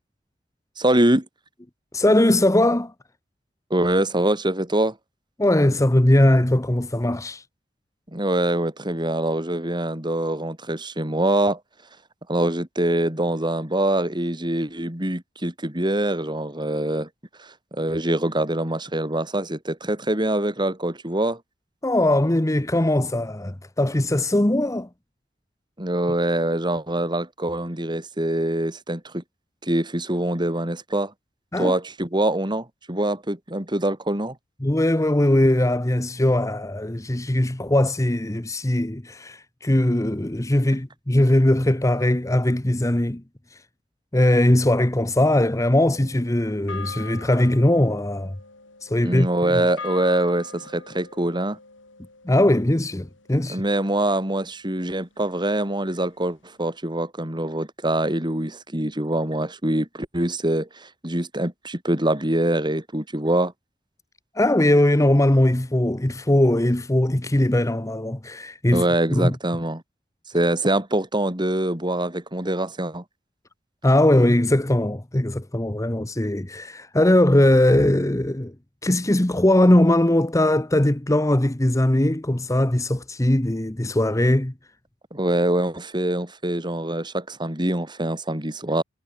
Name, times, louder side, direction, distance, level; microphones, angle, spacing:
voice 1, 0.8-1.3 3.7-5.0 8.1-11.6 12.3-17.1 17.4-21.4 25.8-29.2 29.6-31.1 31.6-34.4 49.0-51.6 53.5-63.5 68.7-69.8 70.3-73.0 85.1-88.8, right 1 dB, 25° right, 4.5 m, -24 dB
voice 2, 1.9-2.9 5.4-7.4 21.8-24.9 31.5-31.7 34.6-43.2 44.1-48.4 48.8-49.6 52.2-53.6 64.3-68.8 69.1-69.3 73.8-78.5 78.8-84.5, left 1 dB, 15° left, 0.9 m, -20 dB
sound 1, 45.8-54.3, left 4 dB, 90° left, 7.1 m, -42 dB
head